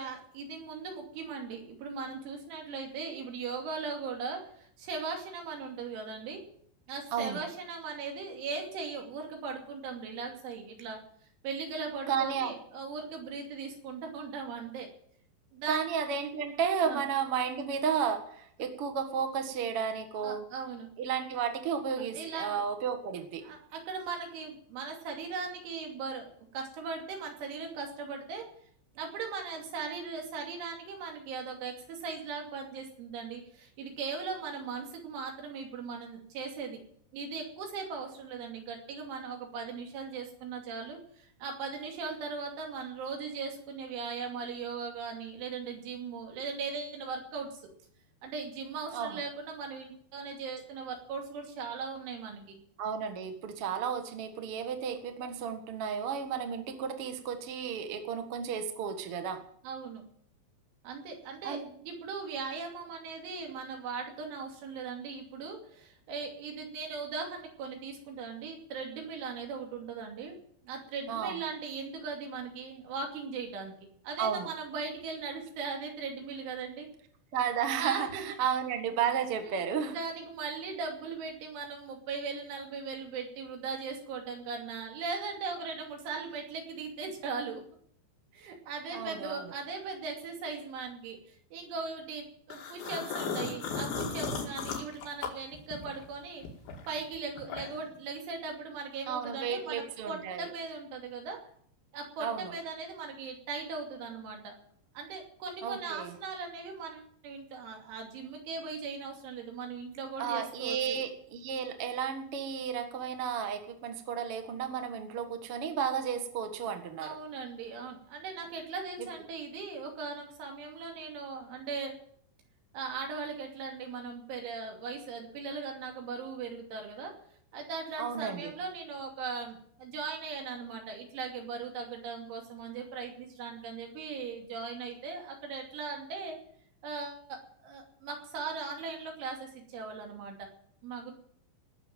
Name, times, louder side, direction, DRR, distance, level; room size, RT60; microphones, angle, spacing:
voice 1, 0.0-6.4 6.9-11.0 11.4-14.9 15.5-15.9 16.9-17.0 20.2-20.9 22.2-22.6 23.4-28.5 29.0-36.8 37.1-47.7 48.2-52.6 59.6-60.0 60.8-70.3 70.6-73.8 74.1-76.9 77.8-78.2 79.4-87.6 88.3-96.4 96.9-101.4 101.9-104.6 105.0-111.0 117.0-121.9 122.7-127.1 127.5-136.4 136.8-140.5 140.8-141.1, right 5 dB, 85° right, 2 dB, 5.2 m, -39 dB
voice 2, 7.1-7.4 12.1-12.5 15.7-20.4 21.0-23.5 48.9-49.2 52.8-59.4 61.4-61.7 71.1-71.4 74.2-74.5 77.3-80.0 88.9-89.5 99.1-100.5 102.2-102.5 105.6-106.1 110.2-117.2 119.0-119.1 128.0-128.5, right 7 dB, 65° right, 6 dB, 1.4 m, -33 dB
sound 1, 92.5-96.1 96.4-97.9, left 5 dB, 60° left, 3.8 m, -36 dB
18.0 x 7.4 x 8.9 m, 0.64 s
omnidirectional pair, 5.4 m